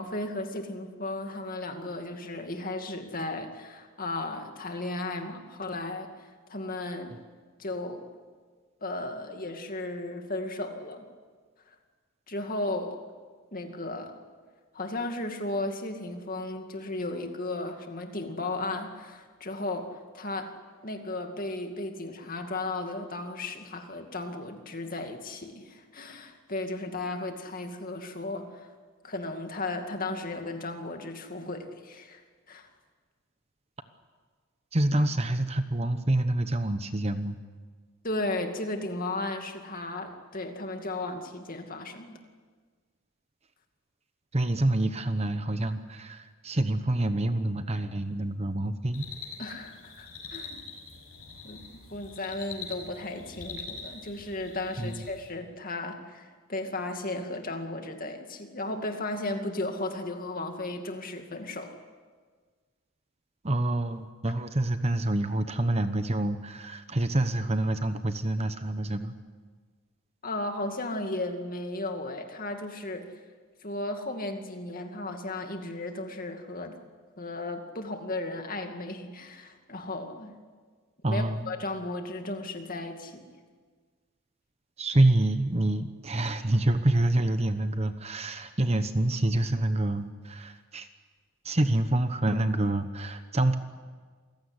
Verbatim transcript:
王菲和谢霆锋他们两个就是一开始在啊、呃、谈恋爱嘛，后来他们就呃也是分手了。之后那个好像是说谢霆锋就是有一个什么顶包案，之后他那个被被警察抓到的当时他和张柏芝在一起，对，就是大家会猜测说。可能他他当时有跟张柏芝出轨，就是当时还是他和王菲的那个交往期间吗？对，这个顶包案是他对他们交往期间发生的。所以这么一看来，好像谢霆锋也没有那么爱那个王菲。不，咱们都不太清楚的，就是当时确嗯，实他被发现和张柏芝在一起，然后被发现不久后，他就和王菲正式分手。哦，然后正式分手以后，他们两个就，他就正式和那个张柏芝那啥了，是吧？啊，好像也没有诶，他就是说后面几年他好像一直都是和和不同的人暧昧，然后没有和哦，张柏芝正式在一起。所以你你觉不觉得就有点那个，有点神奇？就是那个谢霆锋和那个张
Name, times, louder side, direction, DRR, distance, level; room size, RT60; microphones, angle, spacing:
voice 1, 0.0-6.1 6.5-7.1 7.6-8.0 8.8-11.0 12.3-13.0 13.5-14.1 14.7-20.5 20.8-28.7 29.0-32.2 32.5-32.7 38.0-42.2 49.4-50.6 51.4-61.7 70.2-73.0 73.6-76.7 77.2-80.3 81.0-83.3, left 2 dB, 40° left, 5 dB, 2.4 m, -35 dB
voice 2, 34.7-37.4 44.3-49.1 54.8-55.0 63.4-69.1 81.0-81.5 84.8-90.9 91.4-93.6, right 1 dB, 30° right, 9 dB, 1.0 m, -27 dB
sound 1, 48.9-55.3, left 4 dB, 75° left, 6.1 m, -44 dB
28.0 x 16.0 x 9.8 m, 1.5 s
head